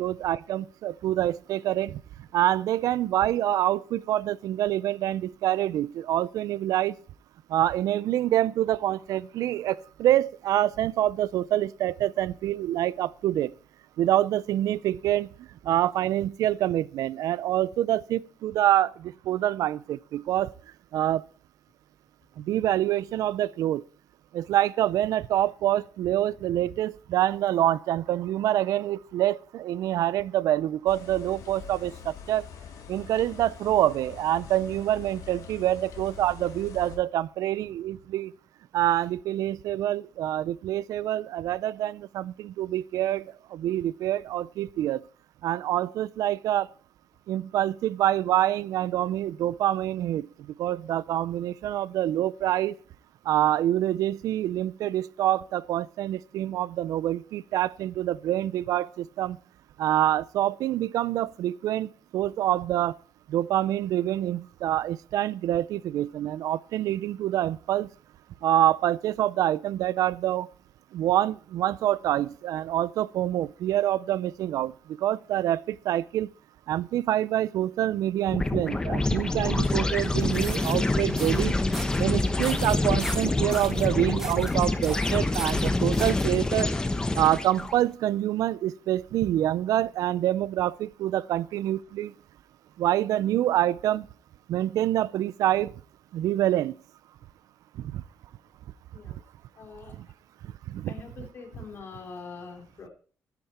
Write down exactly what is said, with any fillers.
those items uh, to the stay current, and they can buy a outfit for the single event and discard it. Also enable uh, enabling them to the constantly express a sense of the social status and feel like up to date without the significant uh, financial commitment. And also the shift to the disposal mindset, because uh, devaluation of the clothes. It's like a, when a top cost lowest the latest than the launch, and consumer again it's less inherit the value because the low cost of a structure encourage the throwaway and consumer mentality where the clothes are the viewed as the temporary, easily uh, replaceable, uh, replaceable uh, rather than the something to be cared, be repaired or keep years. And also it's like a impulsive by buying and domi- dopamine hits, because the combination of the low price, uh, urgency, limited stock, the constant stream of the novelty taps into the brain reward system. Uh, shopping become the frequent source of the dopamine-driven inst- uh, instant gratification, and often leading to the impulse uh, purchase of the item that are the one once or twice. And also FOMO, fear of the missing out, because the rapid cycle amplified by social media influence, and we can create the new outlet ready when skills are constant fear of the being out of the step, and the social pressure uh, compels consumers, especially younger and demographic, to the continuously why the new item maintain the perceived relevance. Uh, I have to say some uh, pro-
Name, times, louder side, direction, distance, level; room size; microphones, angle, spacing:
voice 1, 0.0-2.0 2.3-6.9 7.5-13.5 14.0-20.5 20.9-21.2 22.4-23.8 24.3-32.4 32.9-38.3 38.7-43.3 43.5-45.0 45.4-46.7 47.3-50.3 50.6-52.7 53.3-59.4 59.8-62.9 63.3-67.9 68.4-70.5 70.9-76.3 76.7-81.5 82.0-86.7 87.1-92.1 92.8-94.1 94.5-95.7 96.1-96.7 97.8-98.0 100.0-100.1 100.7-100.9, right 13 dB, 80° right, 0.4 m, -26 dB
sound 1, 30.9-37.0, left 7 dB, 75° left, 3.0 m, -44 dB
sound 2, 78.3-87.7, left 2 dB, 15° left, 1.0 m, -26 dB
sound 3, 80.2-80.7 81.2-81.4 81.7-82.0 82.4-83.9 84.2-84.5 84.8-86.3, right 1 dB, 5° right, 1.7 m, -38 dB
voice 2, 99.6-99.9 100.9-102.9, left 4 dB, 40° left, 2.9 m, -43 dB
12.5 x 10.5 x 4.2 m
cardioid pair, 155°, 6 cm